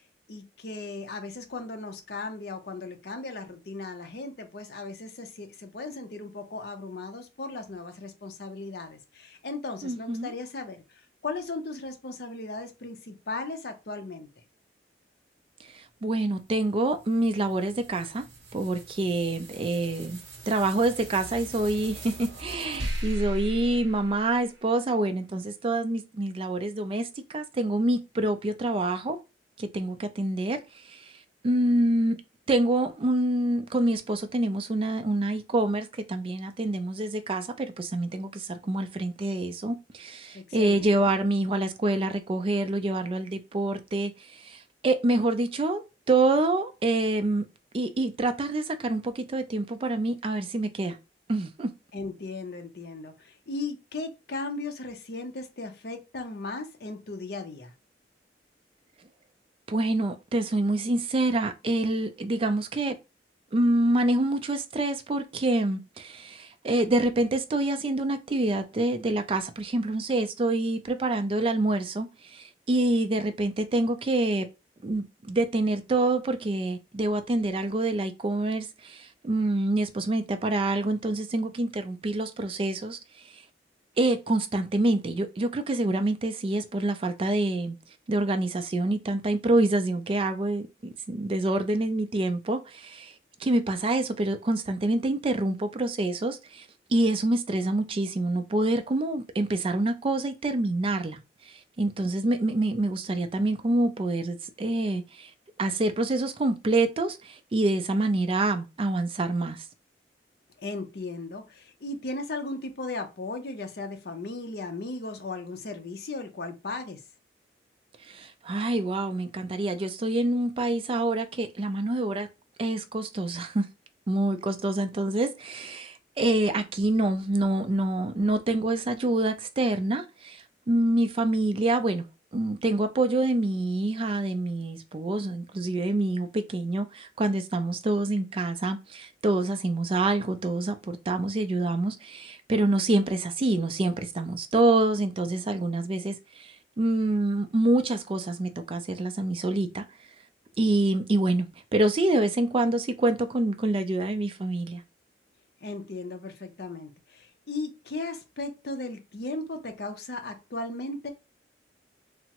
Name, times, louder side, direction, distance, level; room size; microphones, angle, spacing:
voice 1, 0.3-10.8 11.2-14.3 40.3-41.1 51.9-57.7 110.6-117.0 155.6-161.1, left 3 dB, 60° left, 0.6 m, -36 dB
voice 2, 9.8-10.3 15.6-18.2 18.5-20.2 20.5-29.2 29.6-31.1 31.4-32.2 32.5-45.8 46.1-47.5 47.7-51.0 51.3-51.7 59.7-63.0 63.5-74.5 74.8-83.0 83.3-83.4 84.0-87.8 88.1-93.1 93.4-96.7 96.9-105.3 105.6-109.6 118.0-122.3 122.6-123.7 124.1-132.1 132.3-149.8 150.6-154.8, right 2 dB, 30° right, 0.3 m, -26 dB
sound 1, 16.4-25.0, equal, 80° right, 0.7 m, -38 dB
3.4 x 2.0 x 2.8 m
head